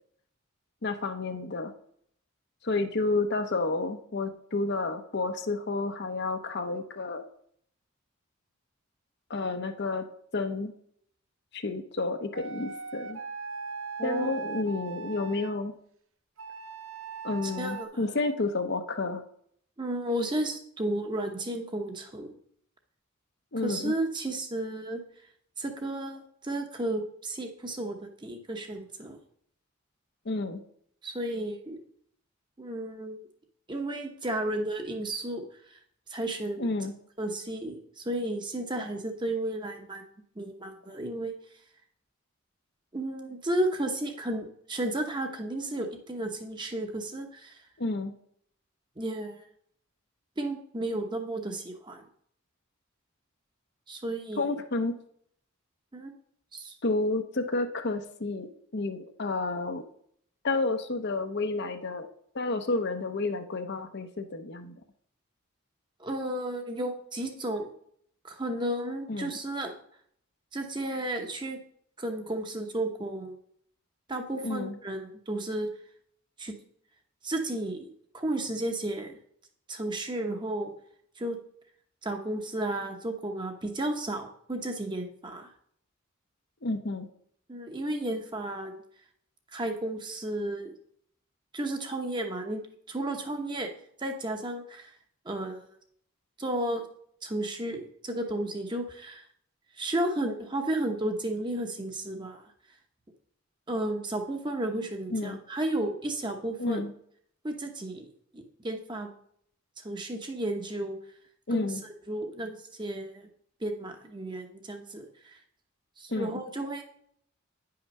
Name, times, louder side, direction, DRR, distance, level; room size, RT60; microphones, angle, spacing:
voice 1, 0.8-1.7 2.6-7.2 9.3-10.1 10.3-10.7 11.5-13.2 14.0-15.8 17.2-19.2 23.5-23.9 30.2-30.6 36.6-36.9 47.8-48.1 54.4-54.9 56.8-58.5 58.7-59.8 60.4-62.1 62.3-64.8 69.1-69.3 74.4-74.8 86.6-87.1 105.1-105.4 106.6-106.9 111.5-111.8 116.1-116.4, left 3 dB, 55° left, 7 dB, 0.8 m, -30 dB
sound 1, 12.3-15.6 16.4-17.9, right 5 dB, 70° right, 0.7 m, -39 dB
voice 2, 14.0-14.3 17.4-18.0 19.8-22.3 23.6-25.0 25.6-29.2 31.0-31.8 32.6-33.2 33.7-35.8 36.1-36.7 37.2-40.0 40.4-41.3 42.9-47.6 49.0-49.5 50.4-52.0 53.9-54.5 55.9-56.1 56.5-56.8 66.0-67.7 68.2-69.7 70.5-71.6 72.0-73.4 74.1-75.7 76.4-76.5 77.2-79.2 79.7-80.7 81.2-81.4 82.0-85.5 87.5-88.8 89.5-90.7 91.5-93.7 94.0-94.9 95.2-95.7 96.4-96.9 97.2-99.2 99.8-102.4 103.7-106.8 107.4-108.1 108.3-109.1 109.8-111.0 111.5-111.7 112.1-113.3 113.6-115.4 116.0-116.8, right 1 dB, 20° right, 4 dB, 0.9 m, -33 dB
9.4 x 5.8 x 5.3 m, 0.66 s
head